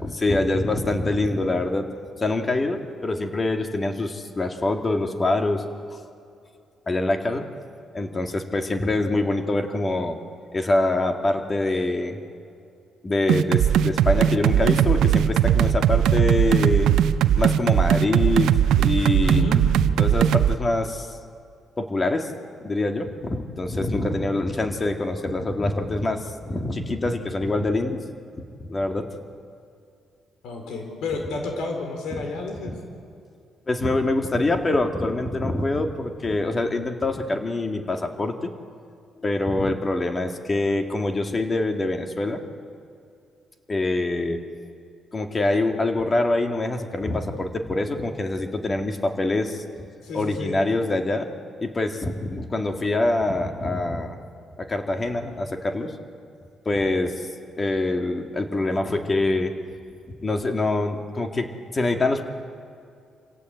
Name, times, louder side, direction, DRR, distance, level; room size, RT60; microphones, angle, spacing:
voice 1, 0.0-1.9 2.2-5.6 6.9-7.5 7.9-10.2 10.5-12.2 13.0-16.9 17.4-18.5 18.8-19.5 20.0-21.2 21.8-22.3 22.6-28.0 28.4-29.1 32.1-32.2 32.6-32.8 33.7-38.5 39.2-42.4 43.7-44.4 45.1-49.9 50.1-51.3 51.6-54.2 54.6-56.0 56.7-57.3 57.6-59.5 60.2-62.2, left 2 dB, 30° left, 4 dB, 2.1 m, -25 dB
sound 1, 13.3-20.5, right 10 dB, 80° right, 0.7 m, -19 dB
voice 2, 19.2-19.6 30.4-32.7 50.0-50.6, left 1 dB, 85° left, 4 dB, 4.4 m, -29 dB
26.5 x 17.0 x 8.1 m, 2.4 s
cardioid pair, 90°, 0 cm